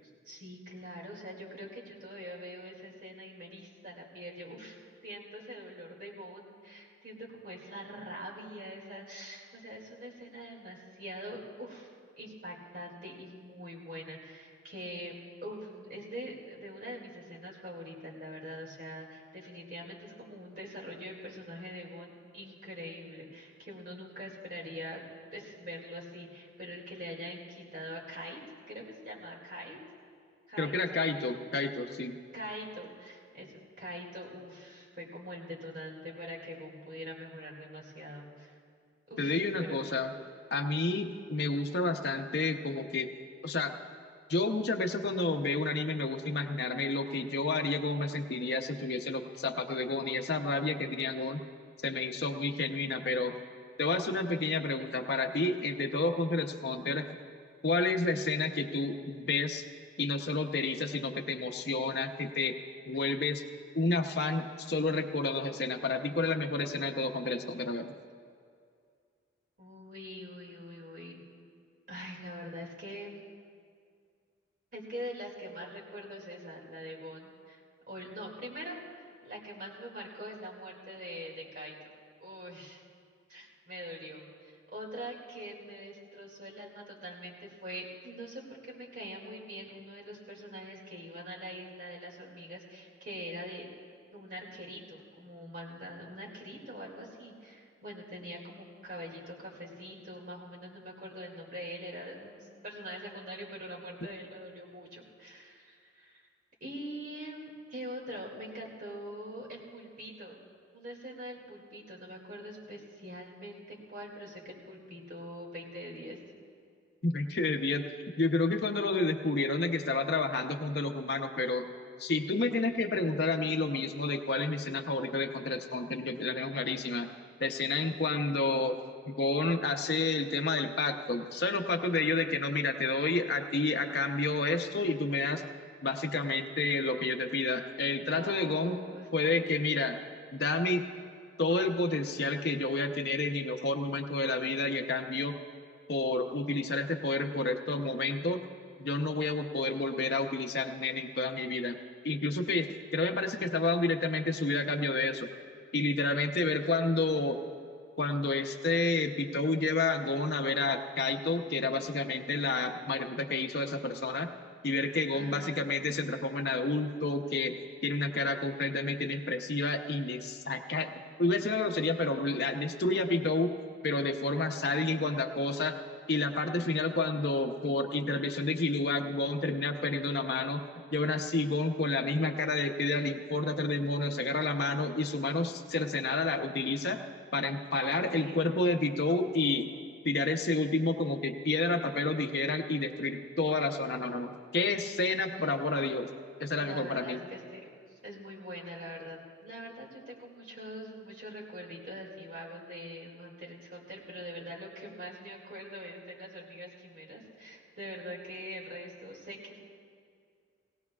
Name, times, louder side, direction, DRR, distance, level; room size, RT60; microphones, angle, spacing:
voice 1, 0.0-15.1 15.4-25.0 25.3-28.4 28.7-29.8 30.5-30.8 31.1-31.3 32.3-38.6 39.1-39.8 67.3-67.4 69.6-71.2 71.9-73.2 74.7-77.6 77.9-81.7 82.2-82.8 83.3-93.7 94.1-106.3 106.6-110.4 110.7-116.2 138.1-139.5 165.1-165.7 188.1-188.4 196.6-209.6, equal, 45° right, -2 dB, 2.3 m, -44 dB
voice 2, 30.6-32.2 39.2-40.1 40.5-43.1 43.4-43.7 44.3-51.4 51.8-53.3 53.8-57.1 57.6-59.6 60.0-62.5 62.9-63.4 63.7-67.9 117.0-117.8 118.2-121.6 122.0-127.1 127.4-128.8 129.1-135.4 135.8-138.8 139.1-140.0 140.3-140.9 141.4-145.3 145.9-148.4 148.8-151.8 152.0-155.3 155.7-157.4 158.0-164.3 164.6-167.6 167.8-170.9 171.2-173.5 173.8-175.8 176.1-180.6 180.9-187.0 187.3-189.7 190.0-196.1 196.4-197.2, left 3 dB, 55° left, 6 dB, 0.7 m, -30 dB
19.5 x 17.5 x 2.4 m, 2.2 s
head